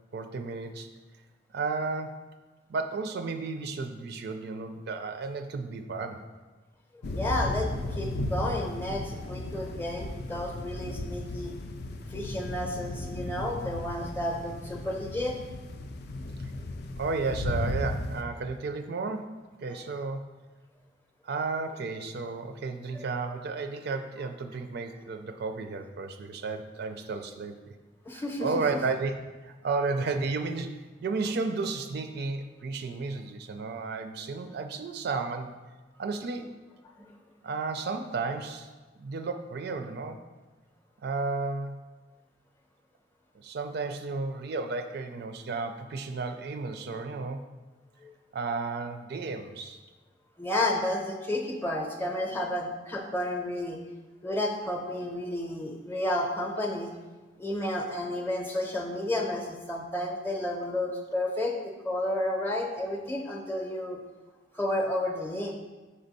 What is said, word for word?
forty minutes. Uh, but also maybe we should, we should, you know, uh, and it could be fun. Yeah, let's keep going. Next, we could get into those really sneaky fishing lessons, you know, the ones that look super legit. Oh yes, uh, yeah. Uh, can you tell it more? Okay, so ah, okay, so okay, drink. Uh, but I think I have have to drink my the, the coffee here first because I, I'm still sleepy. All right, Heidi. All right, Heidi. You men- you mentioned those sneaky phishing messages. You know, I've seen I've seen some, and honestly, uh, sometimes they look real. You know, uh, sometimes you know real, like uh, you know, it's got professional emails or you know, uh, D Ms. Yeah, that's the tricky part. Scammers have, a, have gotten really good at copying really real companies, email, and even social media messages. Sometimes the logo looks perfect, the color are right, everything until you hover over the link.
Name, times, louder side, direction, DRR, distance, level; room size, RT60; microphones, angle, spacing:
voice 1, 0.1-0.9 1.5-2.3 2.7-6.3 17.0-20.3 21.2-27.6 28.1-35.5 36.0-36.5 37.4-40.2 41.0-41.8 43.4-47.4 48.3-49.8, right 4 dB, 55° right, 7 dB, 0.4 m, -33 dB
sound 1, 7.0-18.2, left 1 dB, 55° left, 0.4 m, -35 dB
voice 2, 7.1-11.5 12.1-15.3 19.7-19.8 22.9-23.0 28.1-28.5 48.0-48.1 50.4-53.8 54.2-56.9 57.4-61.5 61.8-64.0 64.5-65.5, left 1 dB, 10° left, 2 dB, 0.6 m, -31 dB
5.3 x 4.3 x 4.0 m, 1.2 s
head